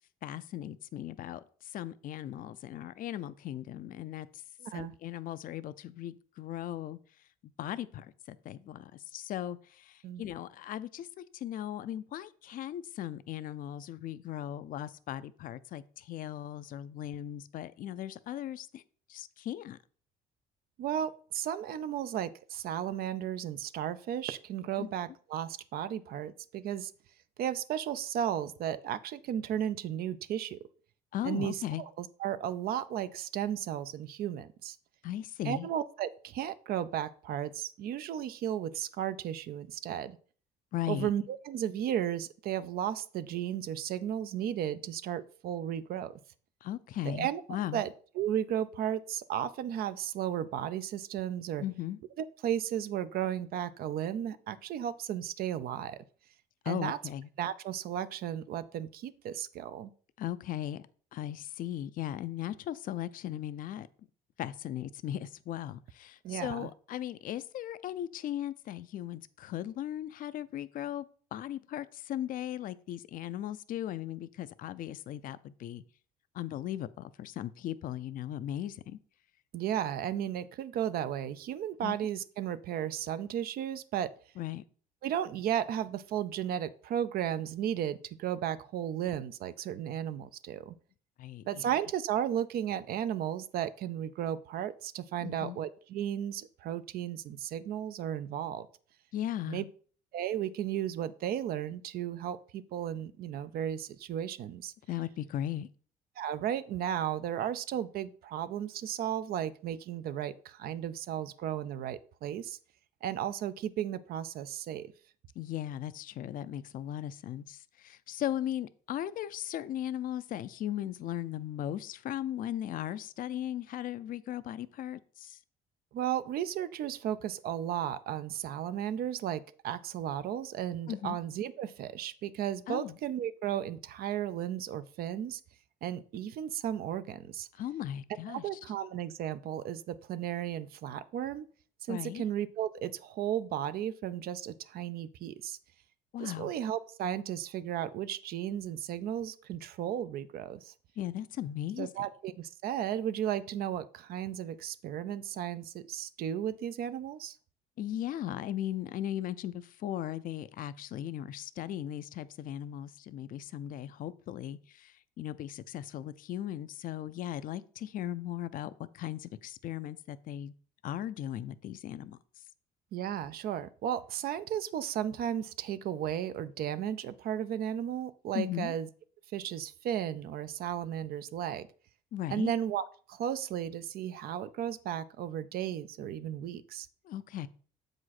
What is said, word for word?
fascinates me about some animals in our animal kingdom, and that's some Uh-huh. animals are able to regrow body parts that they've lost. So, you Mhm. know, I would just like to know, I mean, why can some animals regrow lost body parts like tails or limbs, but, you know, there's others that just can't? Well, some animals like salamanders and starfish can grow Mhm. back lost body parts because they have special cells that actually can turn into new tissue. And Oh, these okay. cells are a lot like stem cells in humans. I see. Animals that can't grow back parts usually heal with scar tissue instead. Over Right. millions of years, they have lost the genes or signals needed to start full regrowth. The Okay. animals Wow. that do regrow parts often have slower body systems or Mhm. live in places where growing back a limb actually helps them stay alive. And Oh, that's okay. why natural selection let them keep this skill. Okay, I see. Yeah, and natural selection, I mean, that fascinates me as well. Yeah. So, I mean, is there any chance that humans could learn how to regrow body parts someday like these animals do? I mean, because obviously that would be unbelievable for some people, you know, amazing. Yeah, I mean, it could go that way. Human Mhm. bodies can repair some tissues, but Right. we don't yet have the full genetic programs needed to grow back whole limbs like certain animals do. Right. But Yeah. scientists are looking at animals that can regrow parts to find out Mhm. what genes, proteins, and signals are involved. Yeah. Maybe today we can use what they learn to help people in, you know, various situations. That would be great. Yeah, right now there are still big problems to solve, like making the right kind of cells grow in the right place and also keeping the process safe. Yeah, that's true. That makes a lot of sense. So, I mean, are there certain animals that humans learn the most from when they are studying how to regrow body parts? Well, researchers focus a lot on salamanders like axolotls and Hmm. on zebrafish because both Oh, can regrow entire limbs or fins and even some organs. oh my Another gosh. common example is the planarian flatworm, since it Right. can rebuild its whole body from just a tiny piece. This Wow. really helps scientists figure out which genes and signals control regrowth. Yeah, that's So, that amazing. being said, would you like to know what kinds of experiments scientists do with these animals? Yeah, I mean, I know you mentioned before they actually, you know, are studying these types of animals to maybe someday, hopefully, you know, be successful with humans. So, yeah, I'd like to hear more about what kinds of experiments that they are doing with these animals. Yeah, sure. Well, scientists will sometimes take away or damage a part of an animal, like Hmm. a fish's fin or a salamander's leg, and Right. then watch closely to see how it grows back over days or even weeks. Okay.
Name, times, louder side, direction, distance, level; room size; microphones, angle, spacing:
voice 1, 0.2-4.3 4.7-7.0 7.6-18.8 19.1-19.8 24.8-24.9 31.1-31.8 35.0-35.7 40.7-41.1 46.6-47.8 51.6-52.0 56.6-57.3 60.2-60.9 61.1-63.9 64.4-71.1 71.3-75.8 76.3-79.0 81.8-82.0 84.4-84.6 91.2-91.7 95.2-95.6 99.1-99.7 104.9-105.7 115.4-125.4 130.9-131.2 132.7-133.0 137.5-138.6 141.9-142.2 146.1-146.5 151.0-151.9 157.8-170.5 170.8-172.2 178.3-178.7 182.1-182.5 187.0-187.5, left 12 dB, 55° left, 0.5 m, -37 dB
voice 2, 4.6-4.9 10.0-10.2 20.8-26.9 27.4-30.6 31.2-34.8 35.4-40.2 40.9-46.2 47.1-47.4 47.7-51.6 52.2-56.0 56.7-57.0 57.4-59.9 66.2-66.7 79.5-84.1 85.0-90.7 91.5-98.7 99.5-99.6 100.1-104.7 106.2-112.6 113.0-114.9 125.9-135.4 135.8-137.5 138.3-141.5 141.8-145.6 146.2-150.7 151.8-157.4 172.9-178.9 179.3-181.7 182.3-186.9, right 10 dB, 65° right, 0.5 m, -34 dB
7.4 x 5.0 x 4.1 m
cardioid pair, 110°, 17 cm